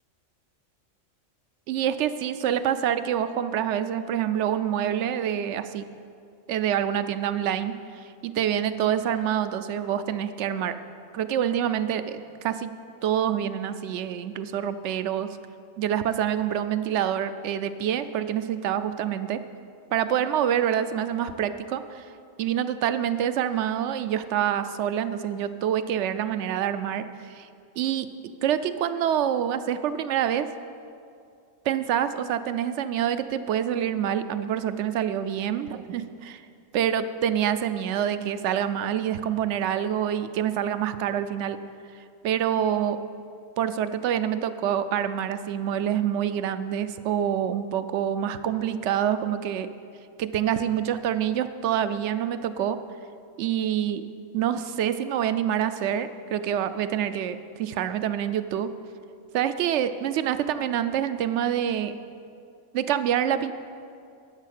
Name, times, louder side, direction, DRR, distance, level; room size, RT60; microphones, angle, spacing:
voice 1, 1.7-5.9 6.5-10.8 11.1-12.7 13.0-15.3 15.8-19.4 19.9-22.1 22.4-27.5 27.8-28.1 28.4-30.5 31.6-36.4 36.7-41.6 42.2-43.0 43.6-49.7 50.2-52.8 53.4-54.0 54.3-58.7 59.3-62.0 62.7-63.5, right 9 dB, 70° right, 12 dB, 0.8 m, -26 dB
11.5 x 8.3 x 6.5 m, 2.4 s
omnidirectional pair, 1.3 m